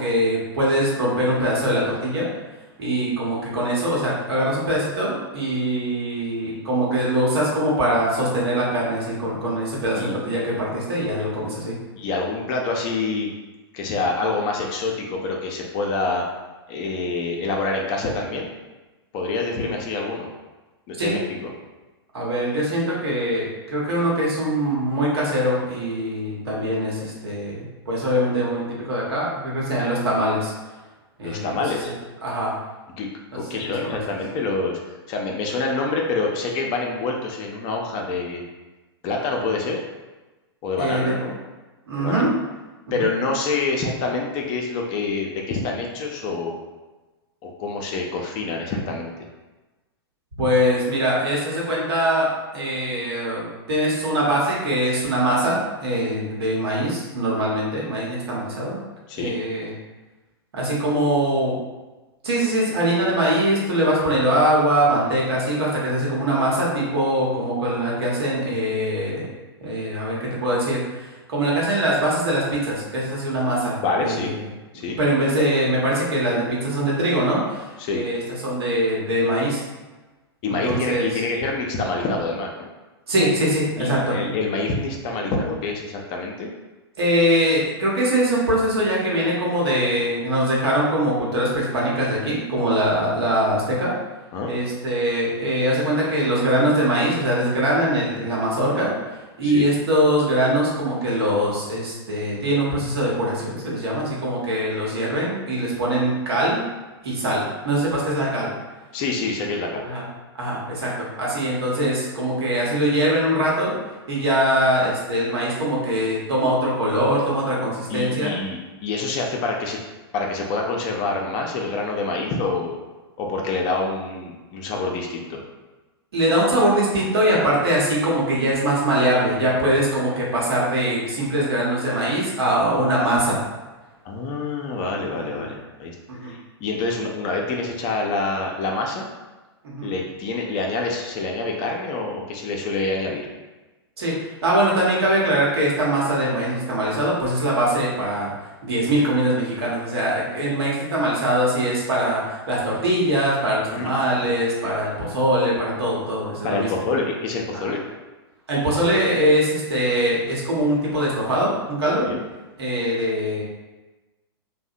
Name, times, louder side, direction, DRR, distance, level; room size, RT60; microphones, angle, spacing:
voice 1, 0.0-2.3 2.8-11.8 19.6-19.7 21.0-21.2 22.1-30.5 31.2-31.5 31.8-31.9 32.2-32.5 33.3-34.0 40.8-41.1 41.9-42.3 42.9-43.1 50.4-52.3 52.5-58.8 59.1-59.7 60.5-61.5 62.2-69.3 69.6-74.3 75.0-79.6 80.5-81.1 83.1-84.2 87.0-93.9 94.4-98.9 99.4-106.6 107.0-108.5 109.8-110.0 110.4-113.7 114.1-118.3 126.1-133.4 135.2-135.4 136.1-136.3 139.6-139.9 144.0-144.1 144.4-148.3 148.6-156.7 157.7-157.8 158.5-162.1 162.6-163.4, right 1 dB, 70° right, -5 dB, 0.9 m, -22 dB
voice 2, 12.0-13.3 13.7-16.3 16.7-18.5 19.1-20.3 20.9-21.5 31.2-31.9 33.0-33.1 33.3-34.8 35.1-38.4 39.0-39.8 40.6-41.4 42.0-42.3 42.9-46.5 47.4-49.1 59.1-59.4 73.8-74.3 74.7-75.0 77.8-78.0 80.4-82.7 83.8-86.5 94.3-94.5 99.4-99.7 108.9-109.8 117.9-119.8 120.1-122.8 123.2-125.4 134.0-135.9 136.2-139.1 139.8-143.3 153.7-153.9 156.4-157.8 162.0-162.3, left 3 dB, 35° left, 1 dB, 0.4 m, -26 dB
2.7 x 2.1 x 2.5 m, 1.2 s
figure-of-eight pair, 105°, 14 cm